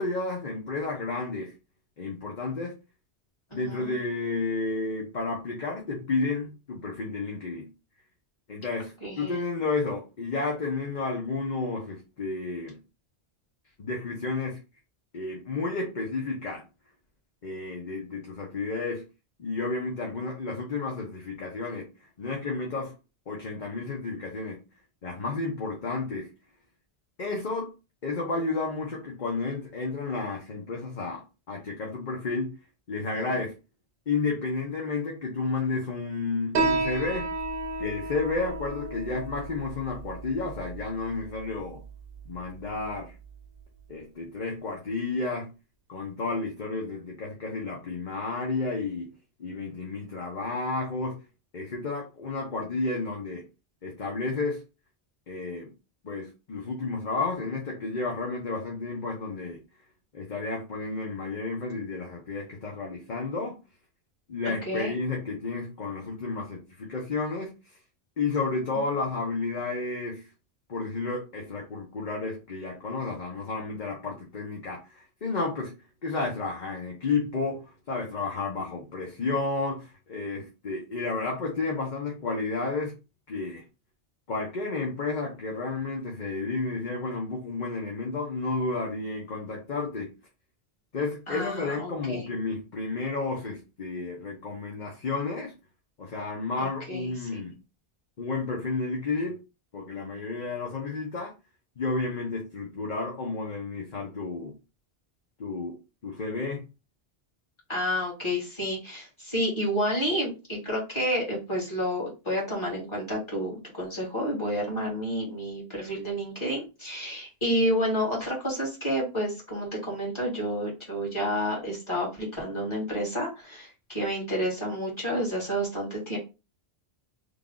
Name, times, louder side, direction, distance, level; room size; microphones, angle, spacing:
voice 1, 0.0-1.5 2.0-2.7 3.5-7.7 8.5-12.8 13.8-14.6 15.1-16.6 17.4-19.1 19.4-21.9 22.2-22.9 23.3-24.6 25.0-26.3 27.2-27.7 28.0-32.6 32.9-33.6 34.1-37.3 37.8-41.8 42.3-43.1 43.9-45.5 45.9-49.1 49.4-51.2 51.5-53.4 53.8-54.6 55.3-55.7 56.0-59.6 60.1-63.6 64.3-67.6 68.2-70.3 70.7-75.7 76.0-83.0 83.3-83.6 84.3-90.1 90.9-95.5 96.0-97.5 98.2-99.4 99.7-101.3 101.8-104.5 105.4-105.8 106.0-106.7, left 3 dB, 50° left, 0.9 m, -31 dB
voice 2, 3.5-4.0 9.0-9.4 33.2-33.3 64.5-64.9 91.3-92.3 96.6-97.5 107.7-126.2, equal, 25° left, 1.9 m, -30 dB
Piano, 36.5-43.6, right 3 dB, 60° right, 1.0 m, -33 dB
3.4 x 2.3 x 3.7 m
omnidirectional pair, 1.1 m